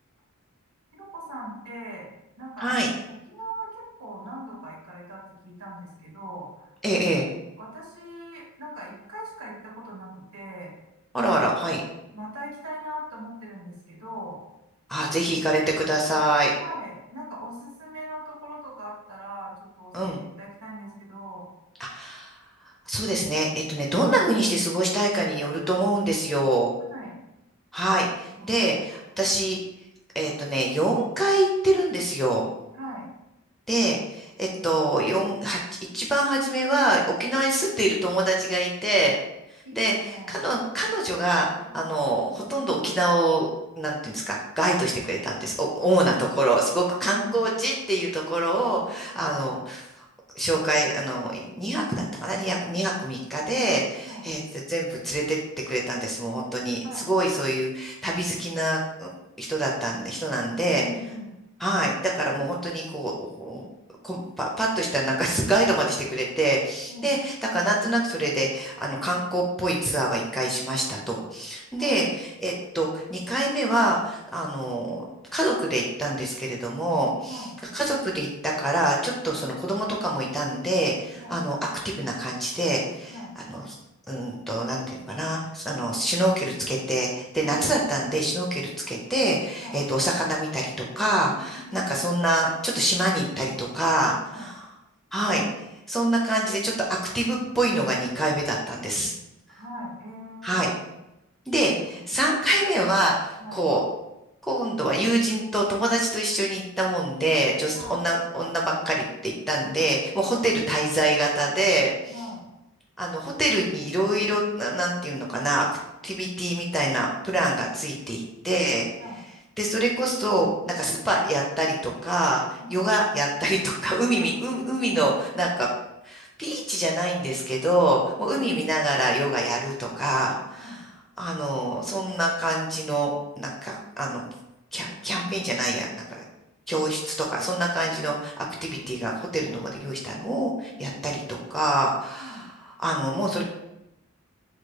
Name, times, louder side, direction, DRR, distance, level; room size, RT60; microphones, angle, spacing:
voice 1, 0.9-2.1 2.4-2.7 3.1-6.7 7.6-10.7 11.1-11.3 12.1-14.4 15.0-15.1 16.5-21.5 26.9-27.2 28.3-28.7 32.7-33.1 39.6-40.5 41.7-41.9 47.0-47.5 48.9-49.2 54.0-54.3 56.8-57.1 60.6-61.4 66.9-67.2 71.7-72.0 77.3-77.6 79.3-79.6 81.1-81.4 83.1-83.4 87.4-87.6 89.6-89.8 91.2-91.8 94.2-94.5 99.6-100.7 101.5-102.2 103.4-103.6 107.7-108.0 110.2-110.5 112.1-112.5 119.0-119.2 122.6-122.8 124.2-125.0 128.1-128.4 130.5-130.8 139.4-139.6 140.7-141.7 142.2-142.5, equal, 80° right, -2 dB, 1.1 m, -40 dB
voice 2, 6.8-7.3 11.1-11.8 14.9-16.5 19.9-20.2 21.9-22.3 22.9-26.7 27.7-29.6 30.2-32.5 33.7-35.6 35.9-39.1 39.7-41.5 41.7-43.5 43.8-49.9 50.4-54.4 54.7-55.4 55.7-59.1 59.4-60.8 61.6-63.7 64.0-75.0 75.3-77.4 77.7-81.6 81.8-83.1 83.5-83.6 84.1-94.5 95.1-95.4 95.9-99.1 100.4-100.7 101.5-103.8 104.5-111.9 113.0-115.7 116.0-118.9 119.6-125.7 126.0-130.8 131.2-133.1 133.4-134.2 134.7-136.2 136.7-138.3 138.6-142.4 142.8-143.4, right 1 dB, ahead, -2 dB, 0.4 m, -25 dB
3.2 x 2.2 x 3.5 m, 0.90 s
head